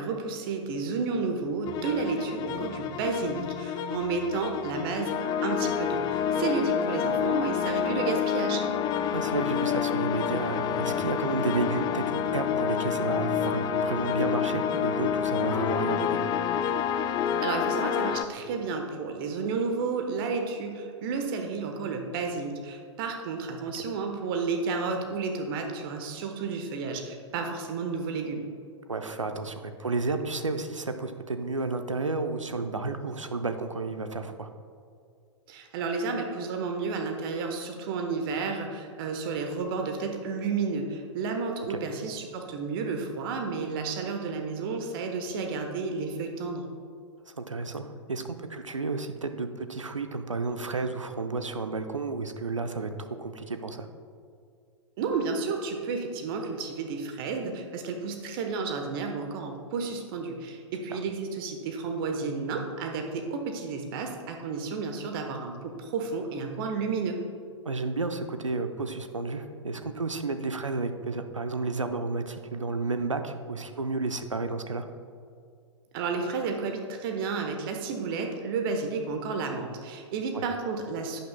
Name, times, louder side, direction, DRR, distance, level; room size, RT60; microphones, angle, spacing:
voice 1, 0.0-5.2 5.4-8.7 17.4-28.5 35.5-46.7 55.0-67.2 75.9-81.2, right 4 dB, 50° right, 4 dB, 1.0 m, -31 dB
sound 1, 1.7-18.2, left 8 dB, 25° left, 0.4 m, -28 dB
voice 2, 9.1-16.2 23.7-23.8 28.9-34.5 41.7-41.8 47.3-53.9 67.6-74.9 80.3-80.4, right 3 dB, 90° right, 7 dB, 0.7 m, -31 dB
11.5 x 8.6 x 2.2 m, 2.3 s
figure-of-eight pair, 100°, 16 cm